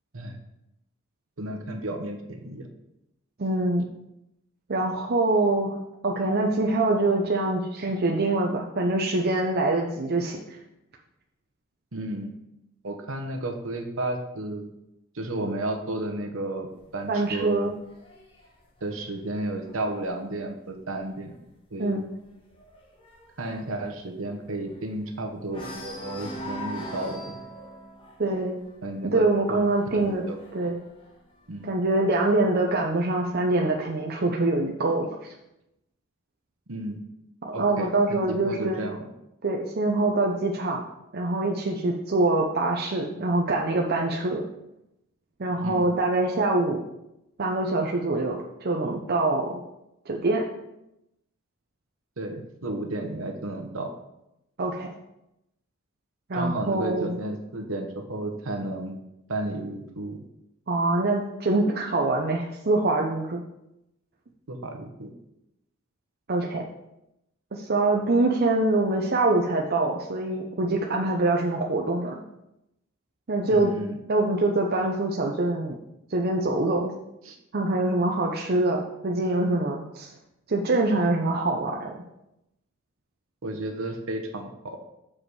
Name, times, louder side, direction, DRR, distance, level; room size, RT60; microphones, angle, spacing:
voice 1, 1.4-2.7 11.9-12.3 12.8-14.7 15.1-17.7 18.8-21.3 21.7-22.0 23.4-27.4 28.8-29.6 29.9-30.4 31.5-31.7 36.7-37.0 37.5-39.1 45.6-45.9 52.2-53.9 56.3-59.0 59.3-60.2 64.5-65.1 73.5-74.0 77.2-77.4 83.4-84.8, right 1 dB, 70° right, 4 dB, 1.1 m, -33 dB
voice 2, 3.4-3.9 4.7-5.8 6.0-10.6 17.1-17.7 21.8-22.1 28.2-28.6 29.1-30.8 31.6-35.3 37.4-38.8 39.4-40.8 41.1-44.4 45.4-46.8 47.4-49.6 50.1-50.4 54.6-54.9 56.3-57.2 60.7-63.4 66.3-66.6 67.5-72.2 73.3-73.8 74.1-75.8 76.1-77.0 77.5-80.1 80.5-82.0, right 2 dB, 50° right, 1 dB, 0.7 m, -24 dB
sound 1, 16.7-20.3 20.7-21.1 21.3-21.4 21.8-25.1 25.5-32.0 32.9-33.9, equal, 25° left, 1.4 m, -42 dB
7.1 x 5.1 x 4.8 m, 0.86 s
head